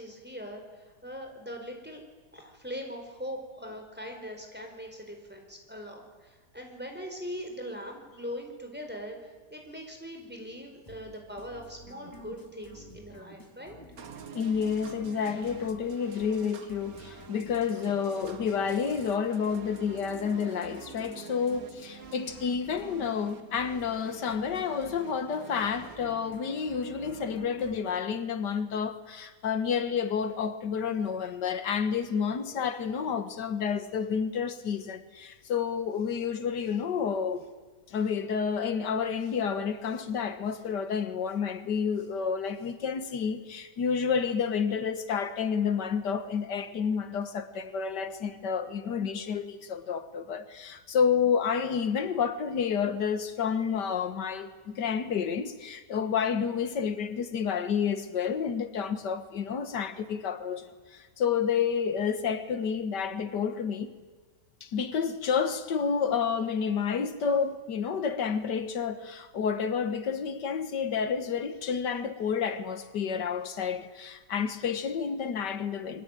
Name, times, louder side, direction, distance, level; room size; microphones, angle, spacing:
voice 1, 0.0-2.0 2.3-13.8, equal, 5° right, 4.6 m, -41 dB
sound 1, 10.9-28.3, left 1 dB, 10° left, 3.6 m, -51 dB
sound 2, 14.0-27.7, right 7 dB, 60° right, 1.7 m, -48 dB
voice 2, 14.3-37.5 37.9-63.9 64.6-76.0, left 6 dB, 90° left, 2.0 m, -30 dB
29.0 x 22.5 x 9.1 m
omnidirectional pair, 1.8 m